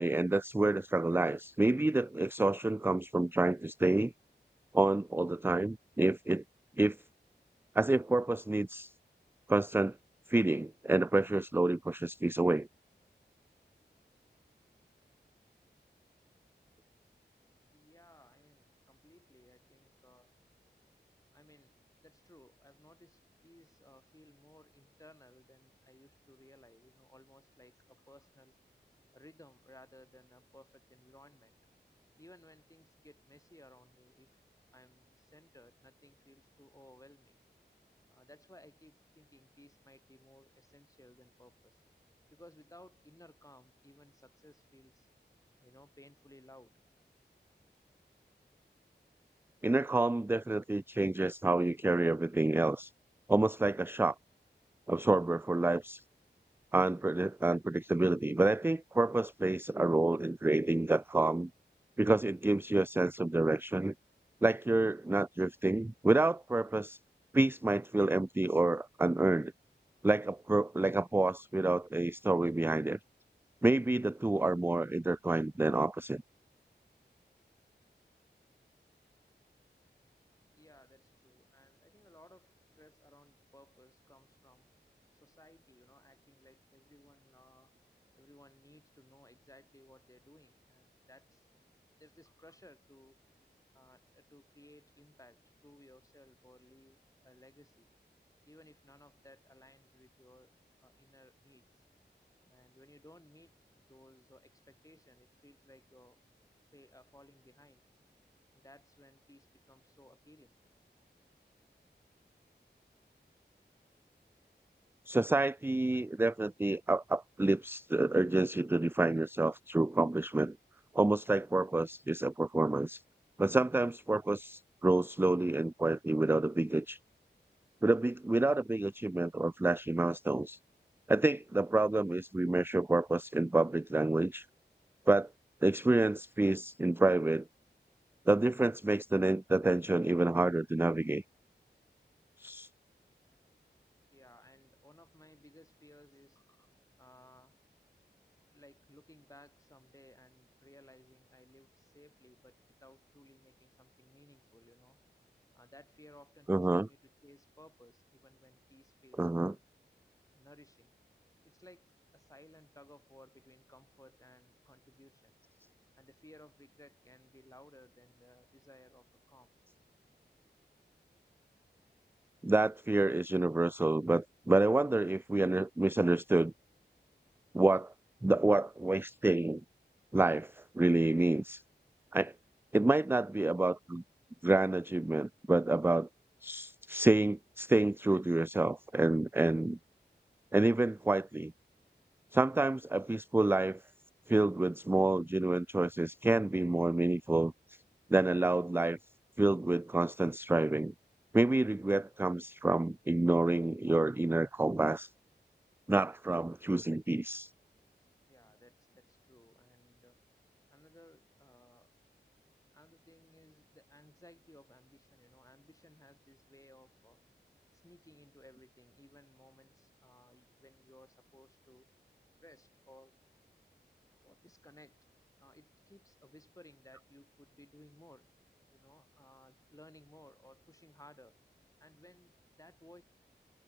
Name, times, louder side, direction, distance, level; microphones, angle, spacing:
voice 1, 0.0-4.1 4.7-6.4 6.8-7.0 7.8-8.9 9.5-10.0 10.3-12.7 49.6-52.9 53.3-54.1 54.9-56.0 56.7-61.5 62.0-63.9 64.4-67.0 67.3-69.5 70.0-73.0 73.6-76.2 115.1-120.6 120.9-123.0 123.4-127.0 127.8-130.6 131.1-134.5 135.1-135.3 135.6-137.4 138.3-141.2 142.4-142.7 156.5-156.9 159.2-159.5 172.4-176.5 177.5-177.9 178.2-179.6 180.1-181.6 182.1-182.3 182.7-184.0 184.4-186.1 186.4-189.8 190.5-191.5 192.3-193.8 194.3-197.8 198.1-199.0 199.4-200.9 201.3-205.1 205.9-207.5, right 2 dB, 10° right, 0.4 m, -28 dB
voice 2, 17.7-20.3 21.3-21.7 22.0-28.5 29.1-31.5 32.2-37.4 38.1-41.8 42.3-45.1 45.6-46.8 80.5-84.7 85.1-87.7 88.1-91.7 92.0-93.2 93.7-97.9 98.4-100.5 100.8-101.8 102.4-106.2 106.7-107.8 108.5-110.6 144.1-146.7 147.0-147.6 148.5-155.0 155.5-159.6 160.3-160.9 161.4-165.4 166.0-169.5 208.3-210.2 210.7-211.9 212.7-217.2 217.7-221.9 222.3-223.1 224.2-225.0 225.4-228.3 228.7-231.4 231.8-233.0, left 1 dB, 20° left, 4.5 m, -60 dB
wide cardioid pair, 50°, 19 cm